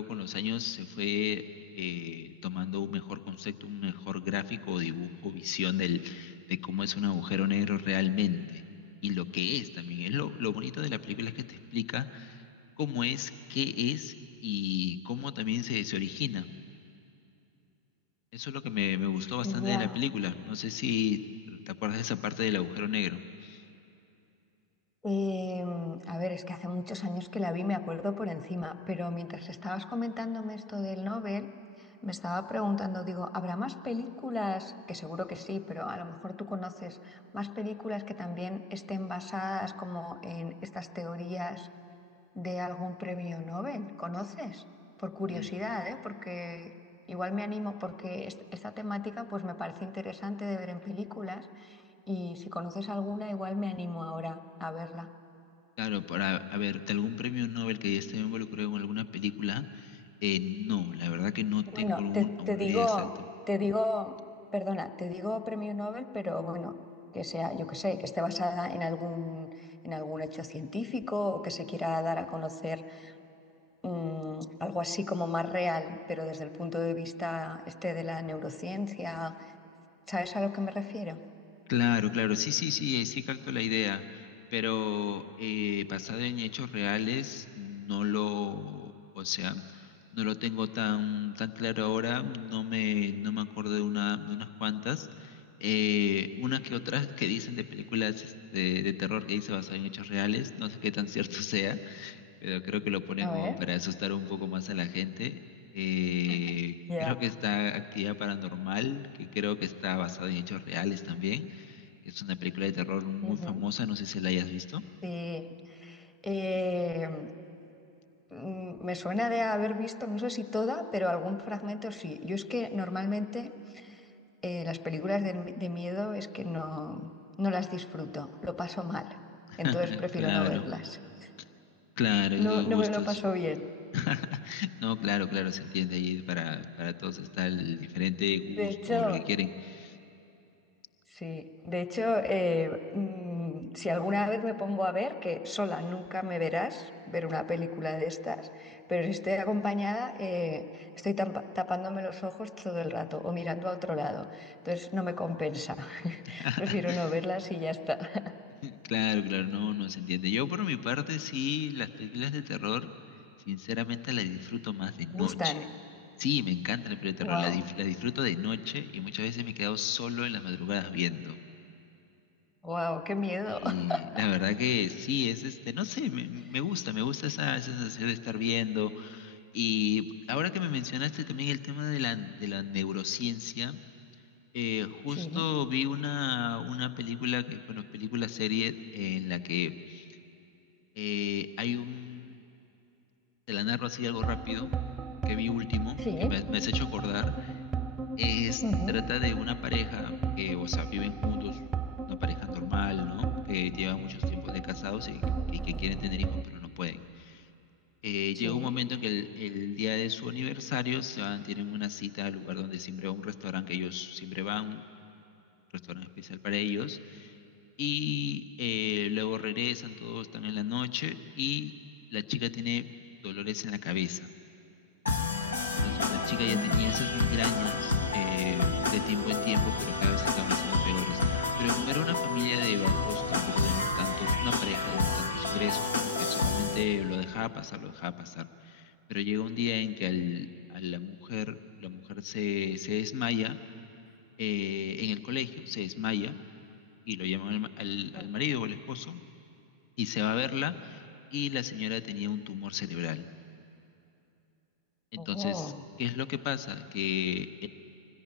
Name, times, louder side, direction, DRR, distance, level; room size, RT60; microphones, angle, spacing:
voice 1, 0.0-1.4 1.7-8.6 9.0-12.4 12.8-14.1 14.4-16.5 18.3-21.2 21.5-23.6 45.3-45.5 55.8-63.1 81.7-84.2 84.5-105.4 105.7-106.7 107.0-114.8 129.5-130.6 132.0-133.2 133.9-139.9 156.4-157.1 158.6-162.9 163.5-165.7 166.2-171.4 173.5-183.8 184.5-190.1 191.0-192.4 193.5-194.7 195.3-197.6 198.2-201.6 202.1-205.2 205.5-207.4 208.0-214.8 215.8-217.3 217.8-221.7 222.1-222.9 223.2-224.3 225.8-243.6 244.4-246.4 247.1-249.2 250.0-251.0 251.3-253.3 255.1-255.7 256.0-257.7, left 10 dB, 45° left, 15 dB, 0.8 m, -32 dB
voice 2, 19.4-20.0 25.0-31.5 32.0-41.7 42.3-44.6 45.0-46.7 47.1-51.8 52.1-55.1 61.7-63.1 63.5-64.1 64.5-66.7 67.1-69.5 69.8-73.1 73.8-79.3 80.1-81.2 103.2-103.6 106.3-106.4 106.9-107.1 113.2-113.6 115.0-117.3 118.3-124.0 124.4-127.1 127.4-129.2 129.6-130.8 131.2-131.3 132.4-133.6 138.6-139.2 141.1-158.2 165.1-165.7 167.2-167.6 172.6-174.0 185.2-185.4 196.0-196.4 198.6-199.0 208.4-208.7 226.5-226.8 248.1-248.3 255.2-255.8, left 2 dB, 10° left, 9 dB, 1.3 m, -34 dB
sound 1, 194.1-206.4, right 5 dB, 15° right, 0.8 m, -34 dB
sound 2, 225.1-236.8, left 3 dB, 70° left, 1.3 m, -29 dB
25.0 x 20.5 x 9.5 m, 2.8 s
figure-of-eight pair, 90°, 0 cm